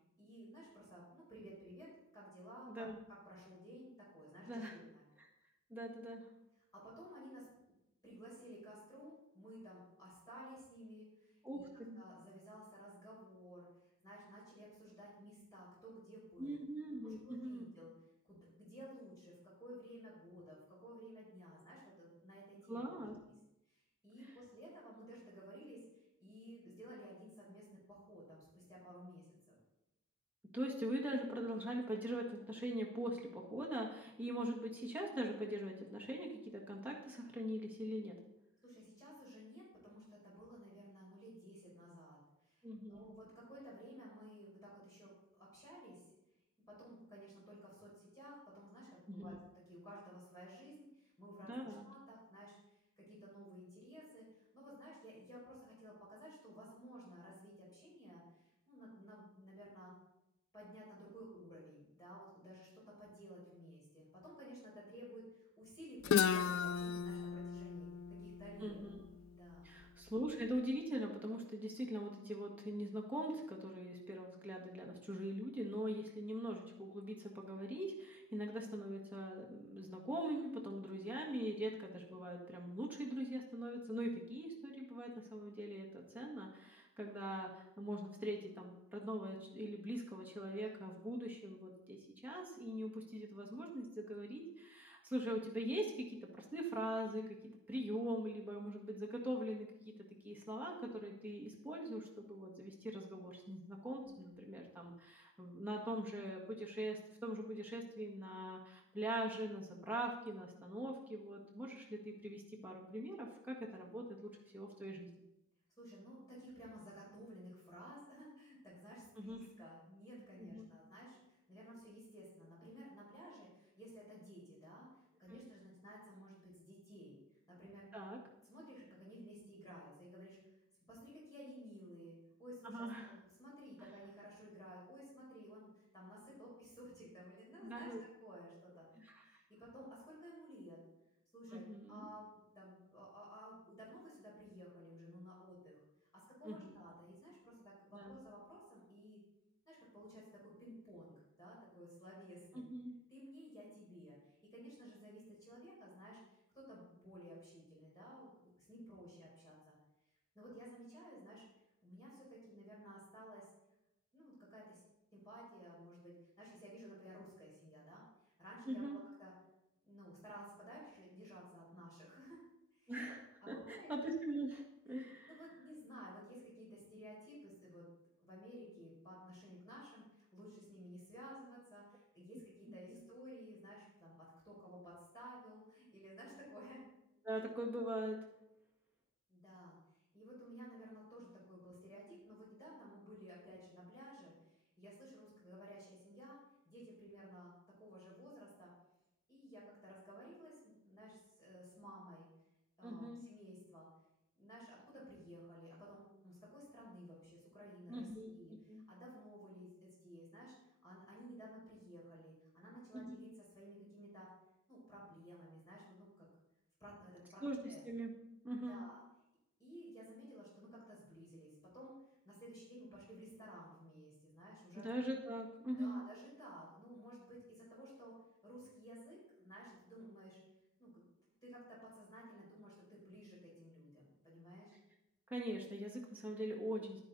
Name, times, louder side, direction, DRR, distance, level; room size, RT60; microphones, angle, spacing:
voice 1, 0.2-5.0 6.7-7.5 8.0-11.7 11.9-16.6 17.0-17.9 18.2-22.9 23.7-29.6 38.6-46.0 46.7-49.4 49.7-51.6 51.8-59.9 60.5-68.8 69.3-69.7 81.4-81.5 104.0-104.4 115.8-127.2 127.5-127.9 128.5-130.4 130.9-137.9 138.2-138.9 139.2-140.8 141.3-149.2 149.6-152.7 153.1-159.7 160.3-161.4 161.8-163.4 164.1-164.8 165.1-169.3 169.8-172.4 172.7-172.9 173.4-173.9 175.2-177.9 178.2-186.8 187.3-187.4 189.3-189.8 190.1-196.4 196.6-197.5 197.8-198.7 199.3-202.3 202.8-203.9 204.4-214.3 214.7-216.3 216.8-217.8 218.5-219.0 219.6-224.9 225.8-228.1 228.4-230.4 230.8-230.9 231.4-234.8, equal, 15° left, -6 dB, 4.7 m, -55 dB
voice 2, 2.6-3.0 4.5-4.7 5.2-5.3 5.7-6.3 11.4-12.0 16.4-17.7 22.7-23.2 30.5-38.2 42.6-43.1 49.1-49.4 51.4-51.9 68.6-69.0 69.6-97.2 97.7-99.9 100.2-115.1 119.2-119.4 120.4-120.7 125.3-125.4 127.9-128.2 132.6-133.1 133.8-133.9 137.6-138.0 139.0-139.4 141.5-142.1 146.4-146.8 147.9-148.2 152.5-152.9 168.7-169.0 172.9-175.3 182.9-183.0 187.2-188.2 202.8-203.3 207.9-208.4 208.7-208.8 212.9-213.2 217.4-218.1 218.4-218.8 224.8-226.0 235.3-237.0, right 1 dB, 5° right, -3 dB, 1.6 m, -42 dB
Guitar, 66.0-69.8, left 7 dB, 65° left, 0.4 m, -36 dB
12.0 x 9.9 x 4.1 m, 0.86 s
head